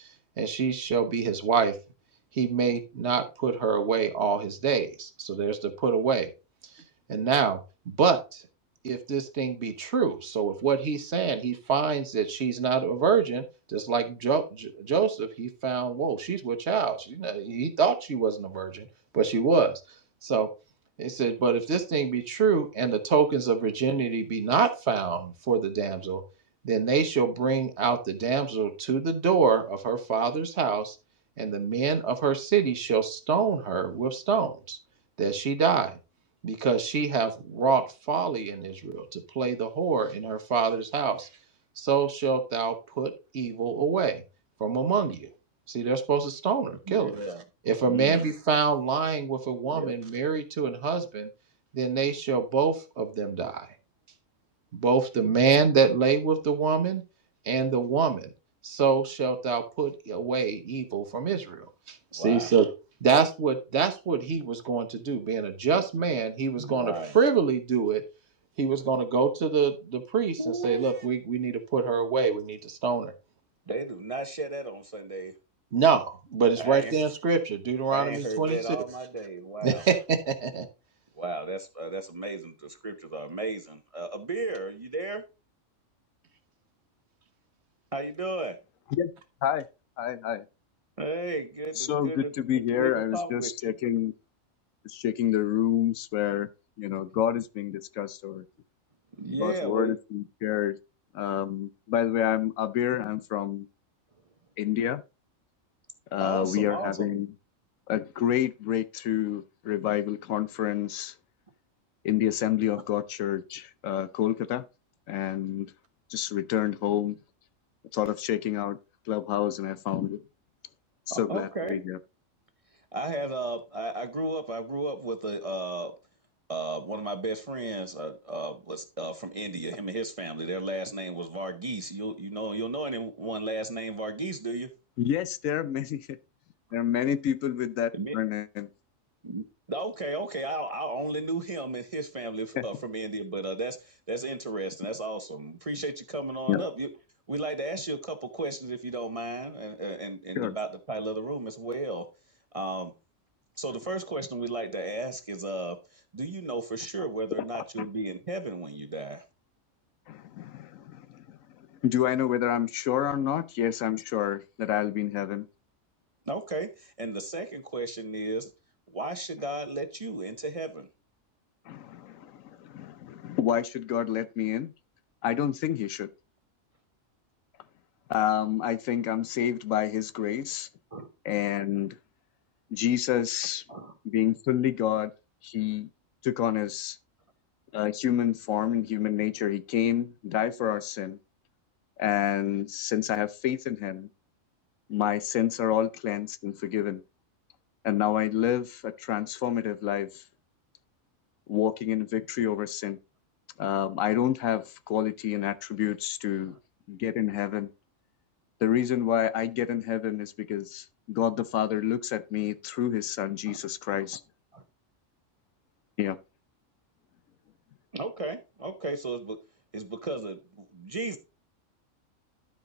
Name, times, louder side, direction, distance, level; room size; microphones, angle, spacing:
voice 1, 0.4-1.8 2.3-6.3 7.1-7.6 7.9-8.4 8.8-18.9 19.1-19.8 20.2-20.5 21.0-26.2 26.6-31.0 31.4-34.8 35.2-35.9 36.4-41.3 41.8-44.2 44.6-45.3 45.7-47.2 47.7-51.3 51.7-53.7 54.7-57.0 57.5-58.3 58.6-62.7 63.0-68.0 68.6-73.1 75.7-78.6 79.6-80.7, right 6 dB, 55° right, 1.3 m, -26 dB
voice 2, 46.9-47.4 47.8-48.3 49.7-49.9 62.1-62.5 65.7-65.8 66.6-67.2 70.4-70.9 73.7-75.3 76.6-76.9 77.9-79.9 81.1-85.2 87.9-88.6 91.0-92.3 92.8-93.7 99.2-99.9 106.2-107.2 121.1-121.8 122.9-125.9 126.5-134.7 137.9-138.2 139.2-146.9 147.3-152.1 152.5-152.9 153.6-159.2 166.3-168.5 168.9-170.9 180.9-181.1 183.7-183.9 213.5-213.6 214.5-214.6 217.9-219.4 219.7-221.2, right 2 dB, 35° right, 0.7 m, -34 dB
voice 3, 90.0-90.4 91.8-94.1 94.8-96.5 96.8-98.4 99.4-100.8 101.1-103.7 104.6-105.0 106.1-107.3 107.9-111.1 112.0-114.6 115.1-115.7 116.1-117.2 117.9-118.8 119.1-120.2 121.1-122.0 135.0-136.2 136.7-138.7 142.6-142.7 146.5-146.6 150.4-150.5 157.5-157.9 160.1-161.4 161.8-165.5 171.7-174.7 175.2-176.1 178.1-180.7 181.2-182.0 182.7-183.6 184.0-185.1 185.4-185.9 186.2-187.0 187.7-191.2 192.0-194.1 194.9-197.0 197.8-200.2 201.5-203.0 203.6-206.6 206.9-207.7 208.6-214.2 216.0-216.2, left 11 dB, 80° left, 1.0 m, -28 dB
12.0 x 4.7 x 3.8 m
omnidirectional pair, 1.4 m